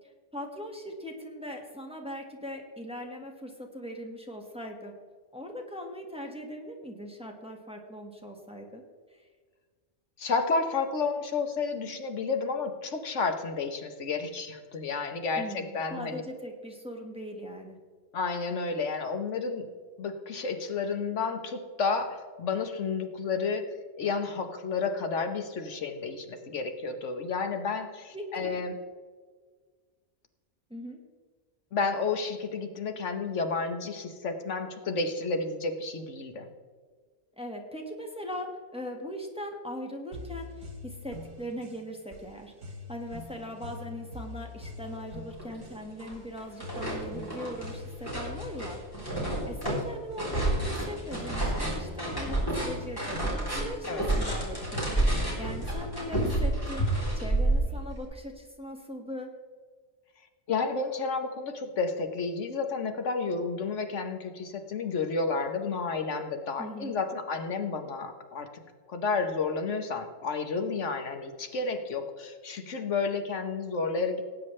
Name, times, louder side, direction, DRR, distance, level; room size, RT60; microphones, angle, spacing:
voice 1, 0.3-5.0 5.3-8.8 15.3-17.8 28.1-28.5 30.7-31.0 37.4-42.5 42.9-48.8 49.1-59.3 66.6-66.9, equal, 5° right, 1 dB, 1.4 m, -40 dB
voice 2, 10.2-16.2 18.1-19.7 20.0-23.7 24.0-28.8 31.7-36.5 53.9-54.1 60.5-68.5 68.9-74.2, left 4 dB, 75° left, 6 dB, 1.3 m, -31 dB
sound 1, 40.1-56.1, left 2 dB, 80° right, 1.8 m, -45 dB
sound 2, 44.9-45.0 45.4-46.1 46.4-58.0, right 1 dB, 20° left, 3.3 m, -30 dB
18.5 x 9.2 x 3.2 m, 1.5 s
omnidirectional pair, 1.3 m